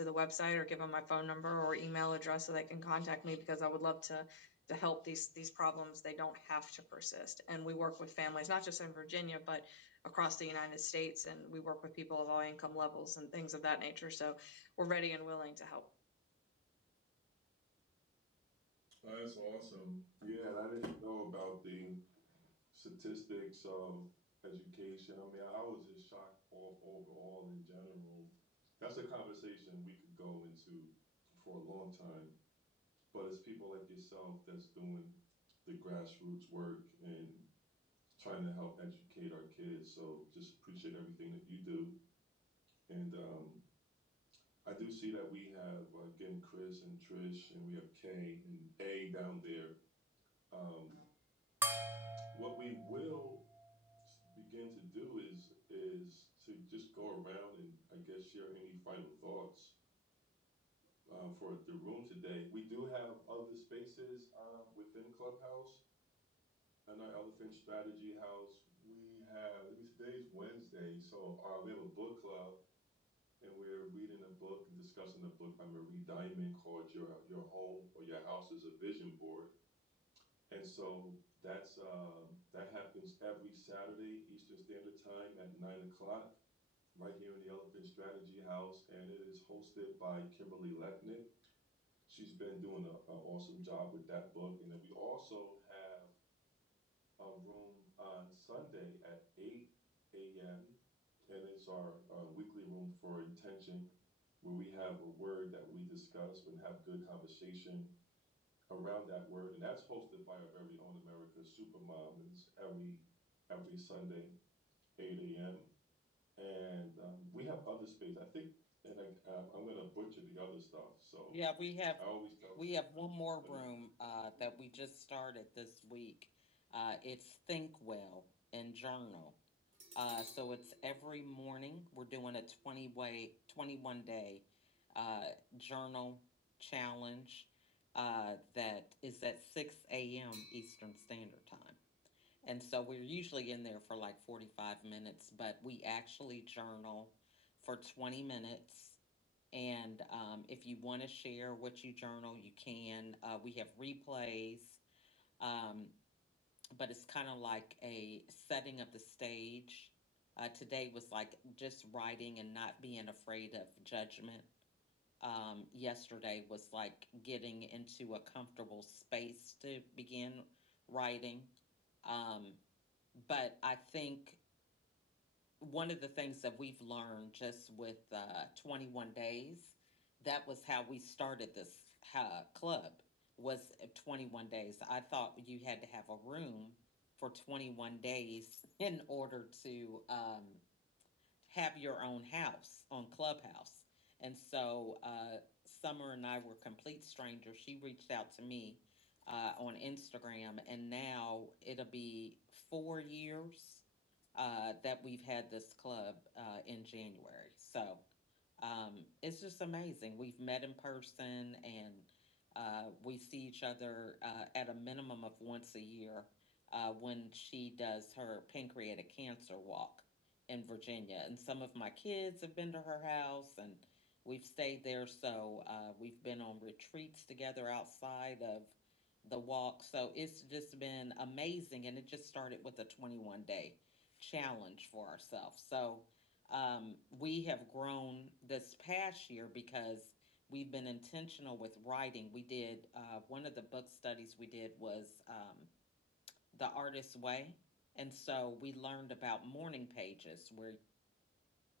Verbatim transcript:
to the website or give them my phone number or email address so they can contact me, because I would love to to help these these problems. They don't have to persist. And we work with families, not just in Virginia, but across the United States. And we work with people of all income levels and things of that nature. So we're ready and willing to help. That's awesome. Yeah, and I didn't know about the statistics of education. I mean, I was just shocked off overall in general. That's a conversation we could go into for a long time. But it's people like yourself that's doing the grassroots work and trying to help educate our kids. So just appreciate everything that you do. And um, I do see that we have, uh, again, Chris and Trish, and we have Kay and A down there. Um, what we will begin to do is, is to just go around and, I guess, share any final thoughts uh, for the room today. We do have other spaces uh, within Clubhouse. Another Elephant Strategy House. We have, today's Wednesday, so uh, we have a book club. And we're reading a book and discussing a book by Marie Diamond called Your Your Home or Your House is a Vision Board. And so that's uh, that happens every Saturday Eastern Standard Time at nine o'clock, right here in the Elephant Strategy House, and it is hosted by Kimberly Lechnick. She's been doing an awesome job with that book. And then we also have a room on Sunday at eight a.m. and it's our uh, weekly room for intention, where we have a word that we discuss and have good conversation around that word. And that's hosted by our very own America Supermom. It's every every Sunday, eight a.m. And um, we have other space. I think, and I, uh, I'm going to butcher the other stuff. So yeah, we have I always tell we have one more room uh, that we just started this week. Uh, it's Think Well and Journal. Uh, so it's every morning. We're doing a twenty way, twenty-one day uh, journal challenge uh, that is at six a.m. Eastern Standard Time. And so we're usually in there for like forty-five minutes, but we actually journal for twenty minutes. And um, if you want to share what you journal, you can. Uh, we have replays. Um, but it's kind of like a setting of the stage. Uh, today was like just writing and not being afraid of judgment. Um, yesterday was like getting into a comfortable space to begin writing. Um, but I think one of the things that we've learned just with uh, twenty-one days, that was how we started this uh, club. Was twenty-one days. I thought you had to have a room for twenty-one days in order to um, have your own house on Clubhouse. And so uh, Summer and I were complete strangers. She reached out to me uh, on Instagram, and now it'll be four years uh, that we've had this club uh, in January. So um, it's just amazing. We've met in person, and Uh, we see each other uh, at a minimum of once a year uh, when she does her pancreatic cancer walk in Virginia. And some of my kids have been to her house, and we've stayed there. So uh, we've been on retreats together outside of the walk. So it's just been amazing. And it just started with a twenty-one day challenge for ourselves. So um, we have grown this past year because we've been intentional with writing. We did, uh, one of the book studies we did was um, The Artist's Way. And so we learned about morning pages where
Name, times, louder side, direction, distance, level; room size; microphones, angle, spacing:
voice 1, 0.0-15.8, left 4 dB, 85° left, 0.6 m, -40 dB
voice 2, 19.0-22.4 22.7-24.1 24.4-28.3 28.8-30.9 31.3-32.3 33.1-35.1 35.7-37.4 38.2-41.9 42.9-43.6 44.6-49.7 50.5-51.0 52.3-53.4 54.0-59.7 61.1-65.8 66.9-72.5 73.4-79.5 80.5-81.2 81.4-86.2 87.0-91.2 92.1-96.1 97.2-99.6 100.1-100.7 101.2-103.9 104.4-107.9 108.7-113.0 113.5-114.3 115.0-115.6 116.4-118.5 118.8-121.4 122.0-122.6 123.4-123.6, right 1 dB, 65° right, 2.0 m, -50 dB
sound 1, 51.6-54.4, equal, 10° right, 0.6 m, -44 dB
voice 3, 121.3-122.0 122.6-126.1 126.7-128.2 128.5-129.3 130.0-133.3 133.6-134.4 134.9-136.2 136.6-137.4 137.9-141.8 142.4-147.1 147.6-148.9 149.5-154.6 155.4-155.9 156.7-159.9 160.4-164.4 165.2-170.4 170.9-171.5 172.0-172.5 173.1-174.4 175.6-179.6 180.2-182.9 183.4-186.7 187.2-190.6 191.5-193.7 194.2-198.8 199.3-203.8 204.3-208.0 208.6-212.0 212.6-216.2 216.7-219.9 220.5-223.8 224.3-228.7 229.2-233.7 234.2-236.0 236.5-240.0 240.5-245.7 246.5-247.5 247.9-250.8, left 4 dB, 35° left, 0.5 m, -46 dB
sound 2, 129.7-137.2 137.5-137.7 140.3-144.1 144.4-144.5, equal, 45° right, 2.8 m, -63 dB
10.5 x 4.1 x 4.1 m
head